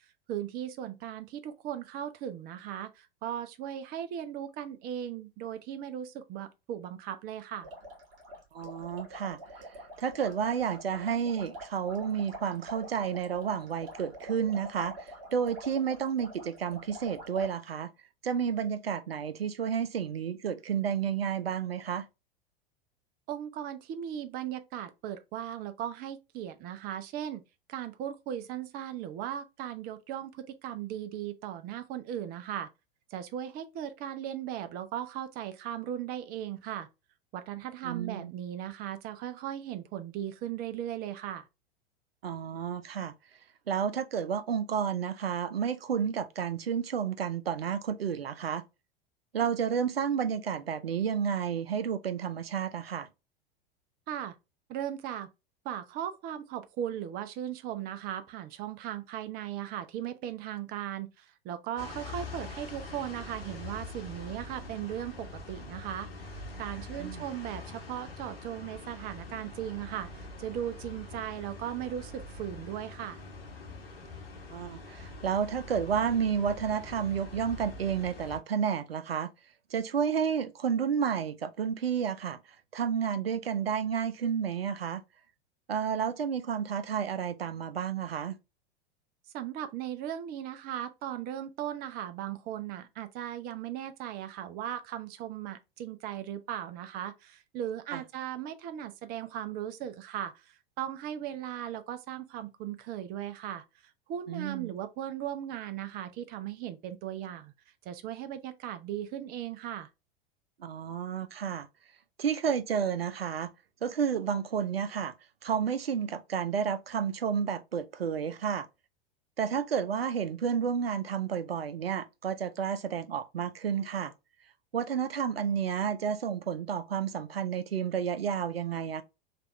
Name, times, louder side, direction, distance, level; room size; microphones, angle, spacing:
voice 1, 0.3-7.7 23.3-27.4 27.7-32.7 33.1-36.9 37.3-41.5 54.1-54.3 54.7-55.3 55.6-73.2 89.3-103.6 104.1-107.5 107.8-109.9, right 10 dB, 30° right, 0.5 m, -37 dB
sound 1, 7.6-17.5, right 1 dB, 65° right, 1.7 m, -46 dB
voice 2, 8.5-9.4 10.0-17.9 18.2-22.1 37.8-38.3 42.2-43.1 43.7-48.6 49.3-53.1 67.0-67.2 74.5-79.3 79.7-82.4 82.7-85.0 85.7-88.4 97.9-98.0 104.3-104.7 110.6-111.7 112.2-113.5 113.8-115.1 115.4-118.7 119.4-124.1 124.7-129.0, right 7 dB, 85° right, 0.5 m, -31 dB
sound 2, 61.8-78.4, left 2 dB, 80° left, 1.1 m, -44 dB
3.3 x 2.4 x 3.0 m
figure-of-eight pair, 90°, 30 cm